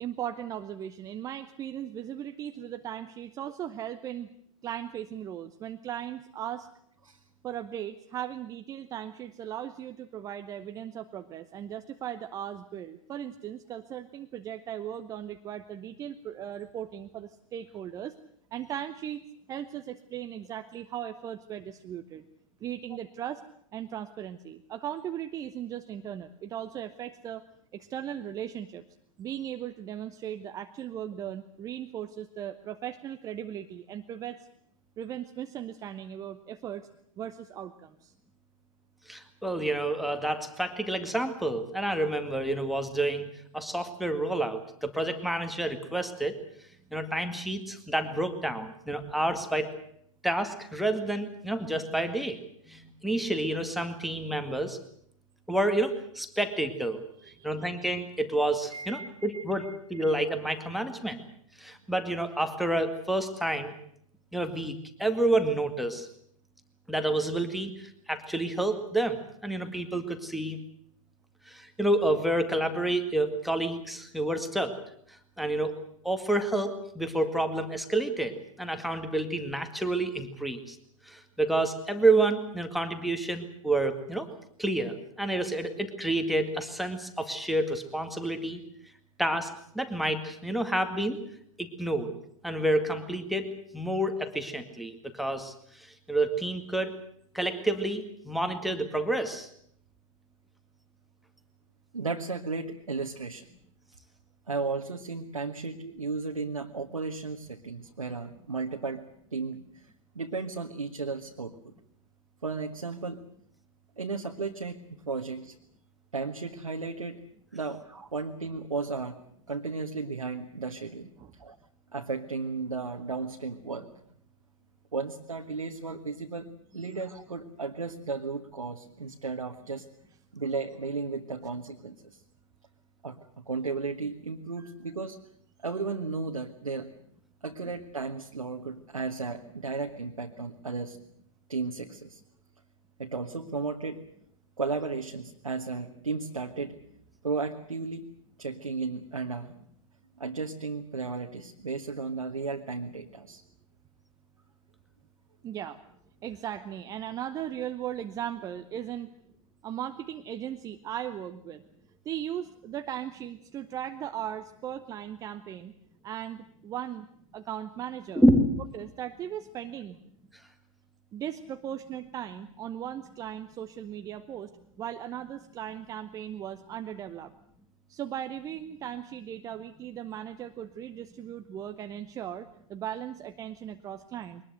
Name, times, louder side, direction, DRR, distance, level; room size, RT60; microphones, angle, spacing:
voice 1, 0.0-4.3 4.6-6.7 7.4-18.2 18.5-19.2 19.5-22.2 22.6-23.4 23.7-27.4 27.7-28.8 29.2-34.5 35.0-36.9 37.2-38.1 49.0-49.1 57.2-57.7 121.2-121.3 126.8-126.9 134.6-134.7 155.4-155.8 156.2-159.1 159.6-161.6 162.0-165.7 166.0-167.1 167.3-168.2 168.7-170.0 171.1-174.5 174.8-177.3 177.9-184.4, right 10 dB, 20° right, 9 dB, 0.9 m, -38 dB
voice 2, 39.1-46.4 46.9-49.7 50.2-52.4 52.7-54.8 55.5-57.0 57.4-61.2 61.6-63.7 64.3-66.1 66.9-70.6 71.5-74.7 75.4-80.8 81.1-84.3 84.6-88.6 89.2-91.2 91.6-92.1 92.4-96.9 97.3-99.5 168.2-168.6, right 1 dB, ahead, 6 dB, 2.0 m, -29 dB
voice 3, 58.7-60.1 101.9-103.5 104.5-109.6 110.1-111.7 112.4-113.2 114.0-115.5 116.1-117.2 117.5-119.2 119.5-121.1 121.4-121.6 121.9-123.9 124.9-126.5 126.7-129.8 130.3-132.2 133.0-135.2 135.6-136.9 137.4-141.0 141.5-142.2 143.0-144.0 144.6-146.8 147.2-148.0 148.4-149.5 150.2-153.4, right 4 dB, 75° right, 3 dB, 1.6 m, -34 dB
23.0 x 20.0 x 7.9 m, 0.66 s
figure-of-eight pair, 110°, 18 cm